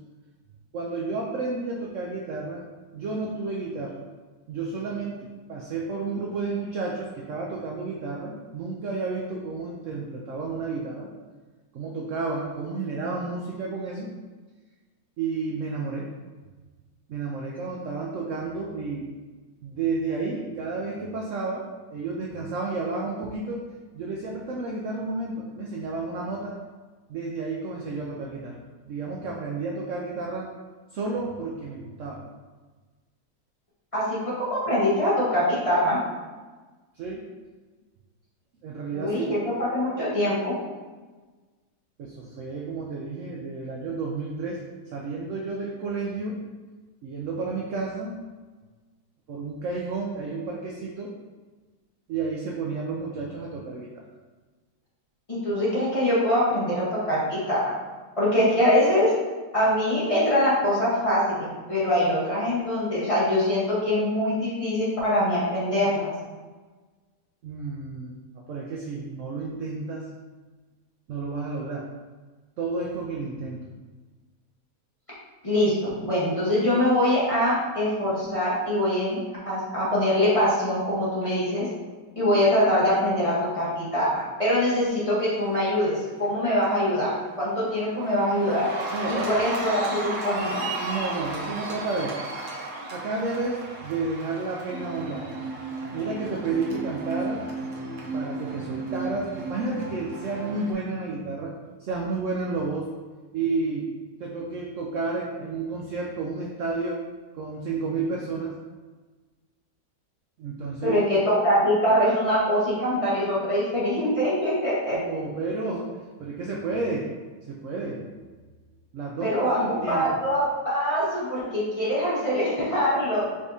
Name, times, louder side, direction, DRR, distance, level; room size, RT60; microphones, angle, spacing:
voice 1, 0.7-2.6 2.9-4.0 4.5-11.1 11.7-14.1 15.2-16.1 17.1-19.1 19.6-23.6 23.9-26.6 27.1-28.6 28.8-30.5 30.9-32.2 36.9-37.2 38.6-39.3 42.0-44.6 44.9-46.4 47.0-48.2 49.3-51.1 52.1-53.9 67.4-68.2 68.5-70.1 71.1-71.9 72.6-73.6 88.9-89.3 90.8-92.2 92.9-95.4 95.9-97.5 98.1-101.5 101.8-102.9 103.3-103.9 104.2-107.0 107.3-108.5 110.4-111.0 114.9-117.1 117.5-118.1 118.9-120.1, right 3 dB, 80° right, -2 dB, 0.7 m, -31 dB
voice 2, 33.9-36.0 38.9-40.6 55.3-57.7 58.2-59.1 59.5-66.1 75.4-79.2 79.4-81.7 82.2-88.7 89.1-90.7 110.8-115.0 119.2-123.2, left 1 dB, 25° left, -9 dB, 0.9 m, -23 dB
Cheering, 85.9-86.3 86.6-100.7, right 2 dB, 55° right, 0.9 m, -34 dB
4.9 x 3.4 x 2.7 m, 1.3 s
omnidirectional pair, 1.9 m